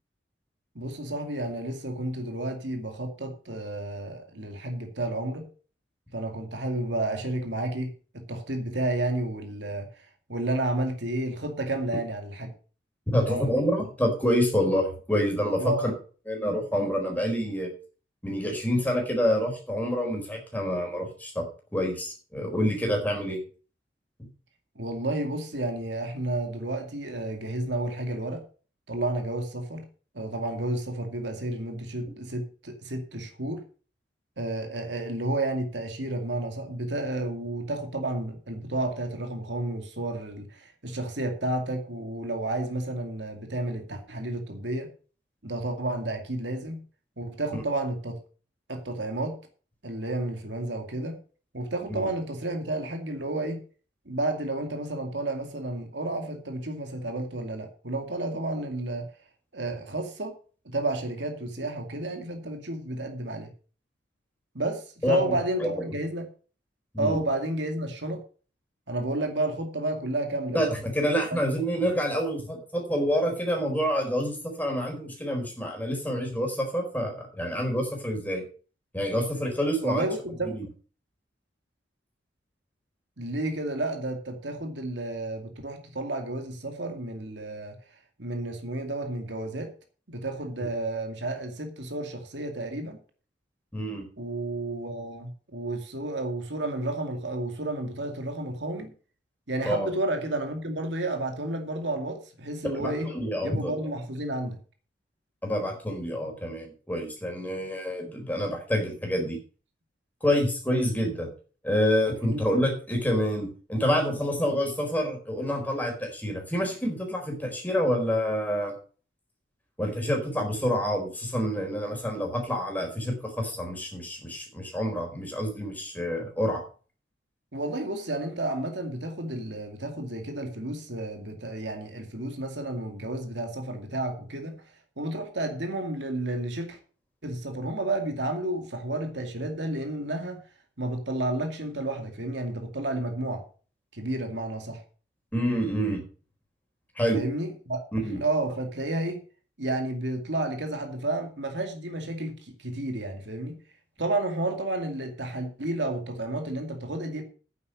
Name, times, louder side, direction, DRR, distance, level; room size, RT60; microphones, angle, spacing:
voice 1, 0.8-5.5 6.1-9.9 10.3-12.5 13.1-13.5 15.6-15.8 24.8-28.4 28.9-29.8 30.1-33.6 34.4-44.9 45.4-46.8 47.2-48.2 48.7-49.4 49.8-51.2 51.5-53.6 54.1-59.1 59.5-60.3 60.6-63.5 64.5-66.3 67.0-68.2 68.9-70.7 71.3-71.4 79.8-80.6 83.2-87.8 88.2-89.7 90.1-93.0 94.2-98.9 99.5-103.1 103.4-104.6 112.2-112.4 127.5-134.6 135.0-136.8 137.2-140.4 140.8-143.4 143.9-144.8 147.1-147.8 148.1-149.2 149.6-153.6 154.0-157.2, right 2 dB, 70° right, 5 dB, 2.3 m, -31 dB
voice 2, 13.1-15.9 16.3-17.7 18.2-21.4 21.7-23.4 47.5-47.6 51.9-52.1 65.0-65.8 66.9-67.2 70.5-78.4 78.9-80.0 80.5-80.6 93.7-94.1 99.6-99.9 102.6-103.7 105.4-109.4 110.2-111.3 111.6-118.7 119.8-126.6 145.3-146.0 147.0-147.2 147.9-148.2, equal, 10° left, 1 dB, 4.3 m, -27 dB
9.7 x 8.2 x 6.6 m, 0.39 s
head